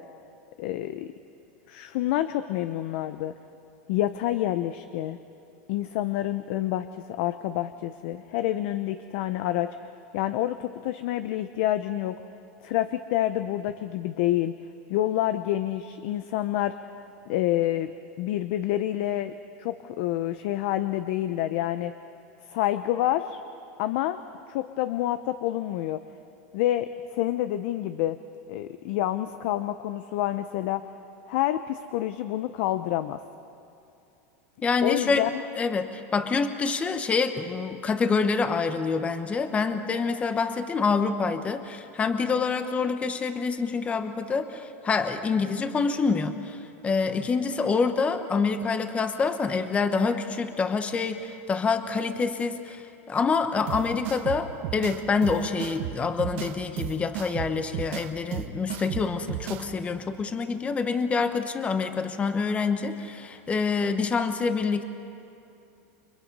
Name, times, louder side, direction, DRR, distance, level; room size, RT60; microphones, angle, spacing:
voice 1, 0.6-1.1 1.7-3.3 3.9-5.2 5.7-9.8 10.1-12.2 12.6-14.5 14.9-16.8 17.3-17.9 18.2-21.9 22.5-23.4 23.8-24.2 24.5-26.0 26.5-28.2 28.5-30.9 31.3-33.2 34.8-35.3, left 13 dB, 60° left, 11 dB, 0.7 m, -28 dB
voice 2, 34.6-35.3 35.5-46.6 46.8-64.8, left 4 dB, 15° left, 9 dB, 1.1 m, -26 dB
sound 1, 53.7-59.7, right 11 dB, 60° right, 1.5 m, -34 dB
29.5 x 24.0 x 5.5 m, 2.7 s
supercardioid pair, 150°, 8 cm